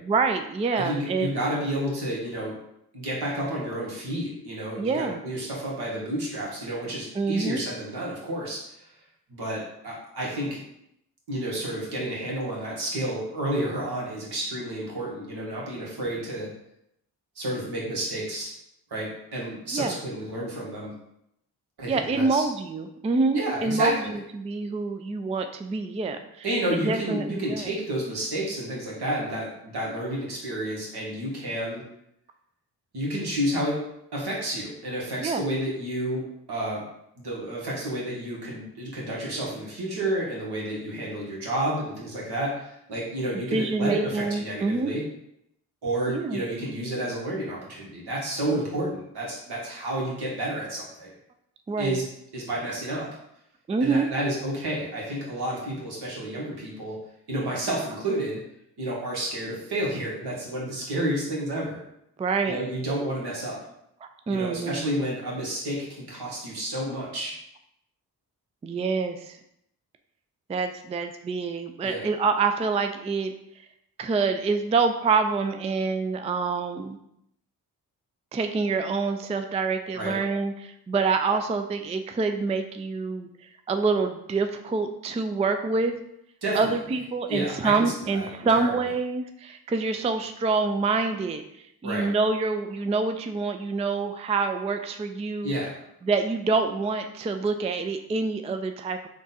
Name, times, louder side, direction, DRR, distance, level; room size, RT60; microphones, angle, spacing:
voice 1, 0.0-1.3 4.8-5.2 7.1-7.6 19.7-20.0 21.9-26.5 26.8-27.7 35.2-35.5 43.5-44.9 46.1-46.4 51.7-52.0 53.7-54.1 62.2-62.6 64.3-64.9 68.6-69.4 70.5-73.7 74.0-77.0 78.3-83.3 83.7-85.9 86.5-95.5 96.0-99.1, right 4 dB, 15° right, 7 dB, 0.3 m, -26 dB
voice 2, 0.7-2.5 2.9-8.8 9.3-10.6 11.3-16.5 17.3-18.5 18.9-20.9 21.8-22.4 23.3-24.2 26.4-31.8 32.9-33.8 34.1-36.2 36.5-36.8 37.2-45.0 45.8-51.1 51.8-52.0 52.3-53.1 53.8-56.9 57.3-58.4 58.8-61.8 62.5-63.6 64.3-67.3 71.8-72.0 79.9-80.2 86.4-86.7 87.3-88.3 88.5-88.9 91.8-92.1 95.4-95.8, right 1 dB, 65° right, -4 dB, 1.5 m, -30 dB
3.7 x 2.5 x 4.0 m, 0.77 s
supercardioid pair, 45°, 41 cm